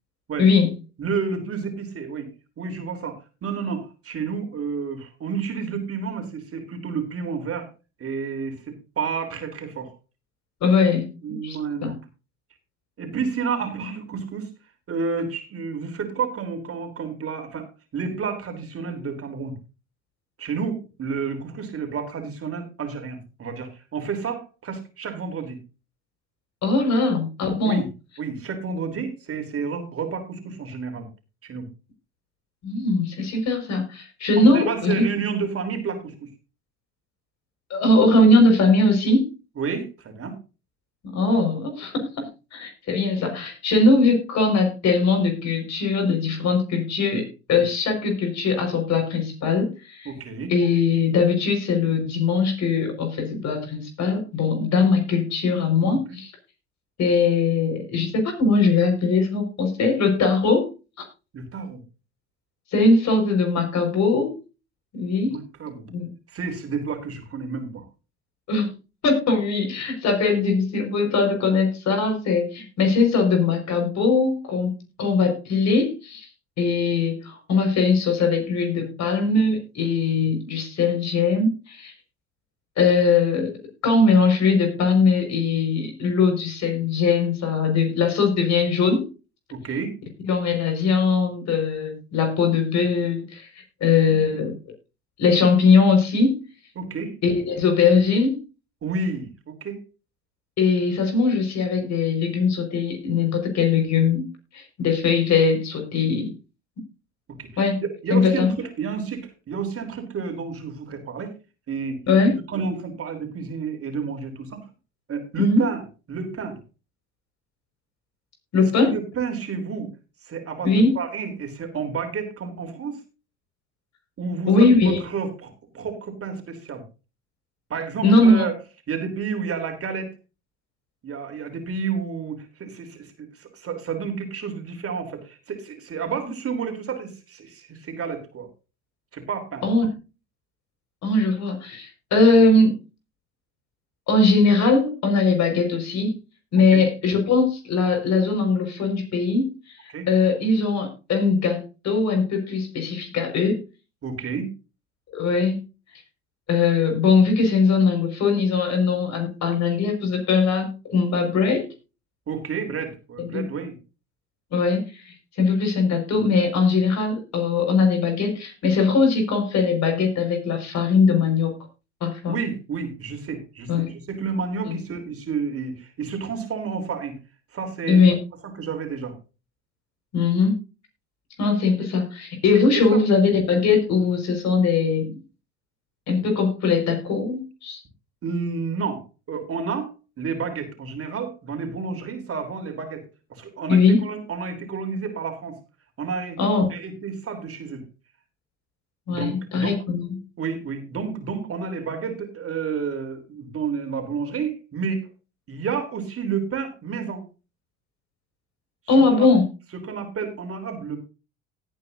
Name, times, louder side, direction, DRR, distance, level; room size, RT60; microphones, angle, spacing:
voice 1, 0.4-0.7 10.6-11.9 26.6-27.8 32.6-35.1 37.7-39.3 41.0-50.1 50.5-56.3 57.0-60.7 62.7-64.4 64.9-65.4 65.9-66.1 68.5-68.7 69.0-74.7 75.0-76.3 76.6-81.9 82.8-83.5 83.8-89.1 90.2-93.5 93.8-94.5 95.2-96.4 97.2-98.4 100.6-104.3 104.5-106.3 107.6-107.8 108.1-108.5 112.1-112.3 115.4-115.6 118.5-118.9 120.6-121.0 124.4-125.0 128.0-128.5 139.6-139.9 141.0-142.7 144.1-146.1 146.5-149.5 149.8-153.6 155.1-155.6 156.5-161.7 163.2-163.5 164.5-171.5 172.0-172.4 173.7-173.9 174.6-174.8 177.9-178.2 180.1-180.6 181.4-185.1 186.1-187.8 193.7-194.0 196.4-196.6 199.1-200.2 208.9-209.4, left 4 dB, 50° left, 5 dB, 5.1 m, -20 dB
voice 2, 1.0-2.3 2.6-7.7 8.0-9.9 11.2-12.0 13.0-14.5 14.9-17.7 17.9-19.6 20.4-25.6 27.6-27.9 28.2-31.1 31.4-31.7 34.4-36.3 39.6-40.3 47.6-47.7 50.0-50.5 56.1-56.2 61.3-61.8 65.3-65.9 66.3-67.8 89.5-89.9 94.1-94.4 96.7-97.1 98.8-99.8 107.3-111.3 111.7-112.0 112.5-114.6 115.1-115.8 116.1-116.6 118.8-119.9 120.3-123.0 124.2-126.8 127.7-128.5 128.9-130.1 131.0-138.5 139.1-139.7 146.7-146.8 149.9-150.1 154.0-154.5 162.3-163.7 172.3-177.2 177.5-178.0 178.6-179.1 182.7-183.1 188.2-189.9 190.2-195.6 196.0-196.4 196.7-197.8 199.1-199.7 200.4-205.1 205.5-207.2 209.1-209.3 209.7-211.0, right 5 dB, 40° right, 5 dB, 3.4 m, -30 dB
18.5 x 8.8 x 2.6 m, 0.31 s
hypercardioid pair, 65°, 35 cm